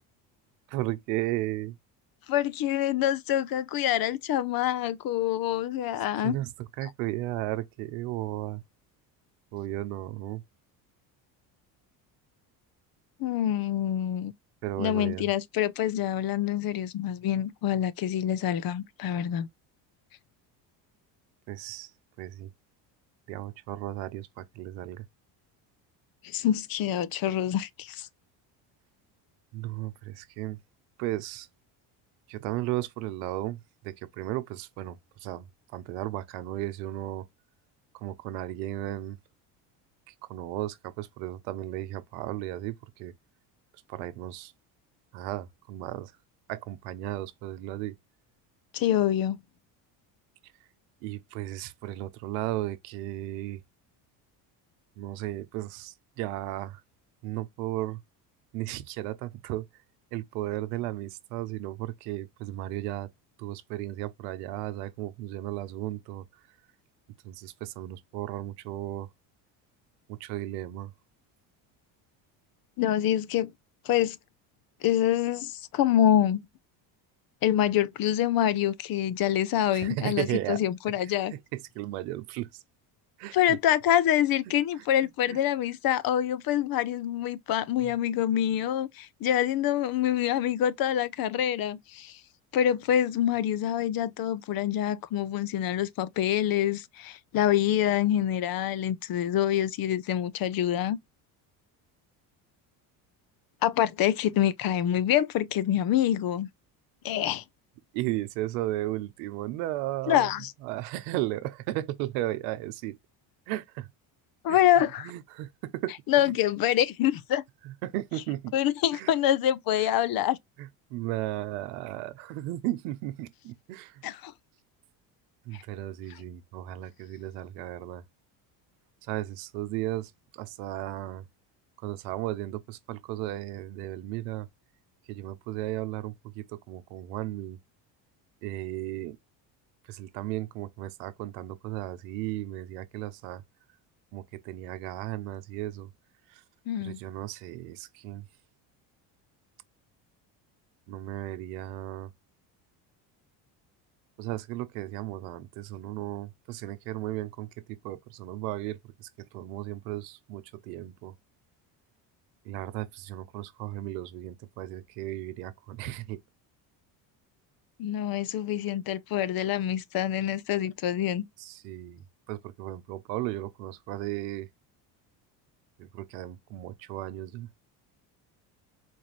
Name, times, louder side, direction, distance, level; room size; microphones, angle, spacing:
voice 1, 0.7-1.8 6.2-8.6 9.5-10.4 14.6-15.3 21.5-21.9 22.2-22.5 23.3-25.1 29.5-30.6 31.0-31.5 32.3-35.5 35.7-37.2 37.9-39.2 40.1-43.1 43.9-44.5 45.1-46.1 46.5-47.9 51.0-53.6 55.0-56.8 57.2-58.0 58.5-59.7 60.1-63.1 63.4-66.2 67.2-69.1 70.1-70.9 79.7-80.6 81.3-82.5 83.2-83.6 85.2-85.4 87.8-88.0 107.9-110.3 110.6-113.0 113.5-113.9 114.5-114.6 115.0-116.3 117.6-118.6 118.9-119.1 120.6-124.0 125.5-128.0 129.1-131.2 131.8-134.5 135.1-137.6 138.4-139.2 139.9-143.4 144.1-145.9 146.3-146.4 146.8-148.2 150.9-152.1 154.2-161.1 162.5-166.2 171.4-172.0 172.3-174.5 175.8-177.5, right 15 dB, 85° right, 0.8 m, -35 dB
voice 2, 2.3-6.3 13.2-14.3 14.8-19.5 26.2-28.1 48.7-49.4 72.8-73.5 73.8-74.2 74.8-76.5 77.4-81.3 83.3-92.2 92.5-101.0 103.6-106.5 107.0-107.4 110.1-110.5 114.4-115.1 116.1-117.4 118.5-120.4 124.0-124.3 125.5-125.6 146.7-147.0 167.8-171.3, left 11 dB, 50° left, 0.6 m, -26 dB
4.5 x 2.5 x 3.0 m
supercardioid pair, 90°, 48 cm